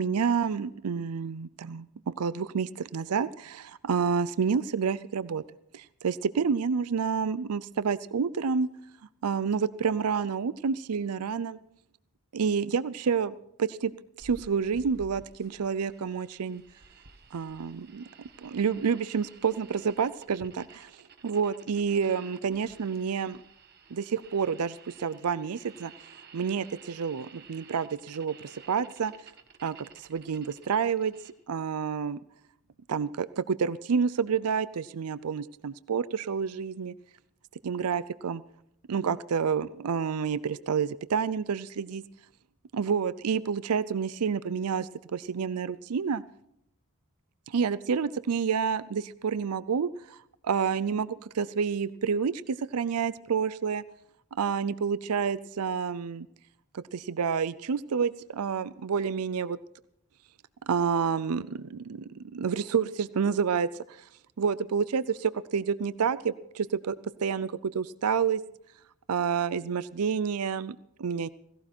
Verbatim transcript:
меня, м, там около двух месяцев назад, а, сменился график работы. То есть теперь мне нужно, м, вставать утром, а, ну вот прям рано утром, сильно рано. И я вообще почти всю свою жизнь была таким человеком очень, ам, лю любящим с поздно просыпаться, скажем так. Вот, и, м, конечно, мне до сих пор, вот даже спустя в два месяца, мне это тяжело. Вот мне правда тяжело просыпаться, а, как-то свой день выстраивать, а, там ка какую-то рутину соблюдать. То есть у меня полностью там спорт ушел из жизни с таким графиком. Ну, как-то, ам, я перестала и за питанием тоже следить. Вот, и получается, у меня сильно поменялась вот эта повседневная рутина, и адаптироваться к ней я до сих пор не могу. А, не могу как-то свои привычки сохранять прошлые, а, не получается, м, как-то себя и чувствовать, а, более-менее вот, ам, в ресурсе, что называется. Вот, и получается, все как-то идет не так. Я чувствую по постоянную какую-то усталость, а, измождение. У меня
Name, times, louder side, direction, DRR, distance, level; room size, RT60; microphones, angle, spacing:
voice 1, 0.0-5.4 5.7-8.7 9.2-11.6 12.3-13.9 14.2-16.6 17.3-18.0 18.4-20.9 21.2-23.4 23.9-25.9 26.3-29.1 29.6-31.1 31.5-32.2 32.9-36.9 37.6-38.4 38.9-42.0 42.7-46.2 47.5-50.2 50.4-53.8 54.4-56.3 56.7-59.6 60.7-64.0 64.4-68.4 69.1-71.3, right 6 dB, 90° right, 17 dB, 0.5 m, -29 dB
sound 1, 14.2-31.3, right 4 dB, 45° right, 1.4 m, -53 dB
17.0 x 16.5 x 4.4 m, 0.77 s
head